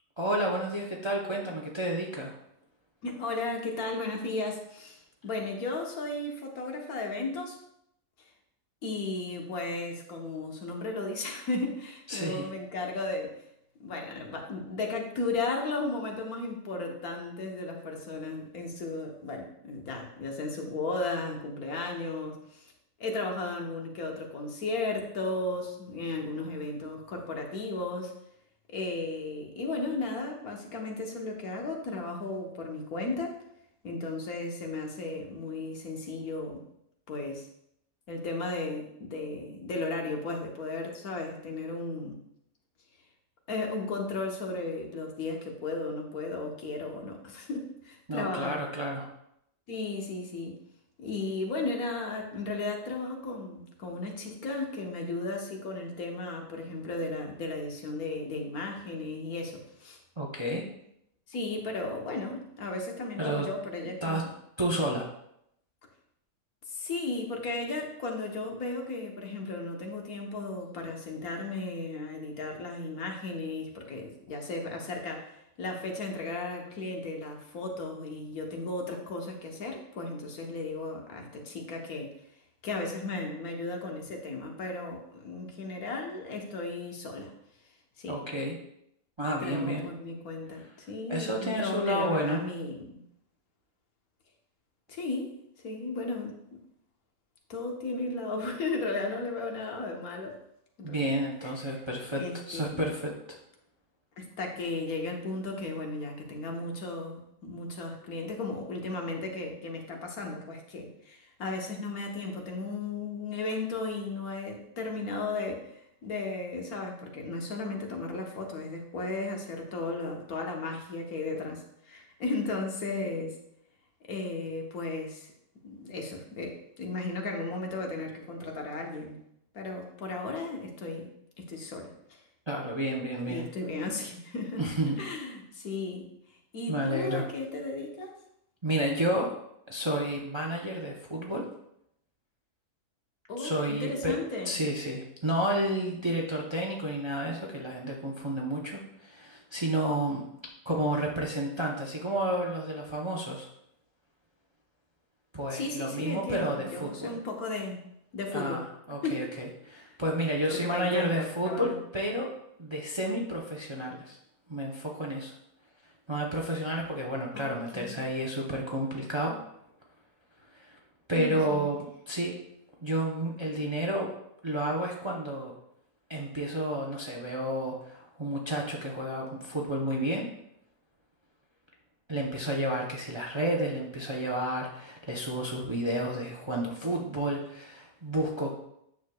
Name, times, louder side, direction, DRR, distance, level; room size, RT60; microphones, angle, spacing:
voice 1, 0.2-2.3 12.1-12.4 48.1-49.1 60.2-60.6 63.2-63.5 64.0-64.2 64.6-65.1 88.1-88.6 89.2-89.8 91.1-92.4 100.8-103.4 132.5-133.4 134.6-135.0 136.7-137.3 138.6-139.3 139.7-141.4 143.4-144.2 144.4-150.2 150.7-153.5 155.3-157.2 158.3-162.3 162.6-164.2 164.5-165.3 166.1-169.3 170.7-170.8 171.1-172.3 172.8-174.1 174.4-175.5 176.1-180.3 182.1-188.6, right 1 dB, 25° right, -1 dB, 0.6 m, -31 dB
voice 2, 3.0-7.6 8.8-13.4 13.8-22.7 23.0-28.1 28.7-33.4 33.8-36.6 37.1-37.5 38.1-42.2 43.5-48.6 49.7-50.6 51.0-60.0 61.3-64.3 66.7-82.1 82.6-87.3 88.0-88.2 89.4-93.0 94.9-95.4 95.6-96.4 97.5-100.4 100.8-101.1 102.1-102.9 104.2-123.4 124.1-125.3 125.6-129.2 129.5-131.1 131.4-132.2 133.3-134.6 135.0-136.1 136.5-138.1 143.3-144.6 155.5-157.8 158.1-158.6 159.0-159.3 159.7-160.0 160.5-161.8 167.3-168.0 171.1-171.7, left 3 dB, 80° left, 1 dB, 1.6 m, -35 dB
9.2 x 6.4 x 2.3 m, 0.77 s
omnidirectional pair, 1.5 m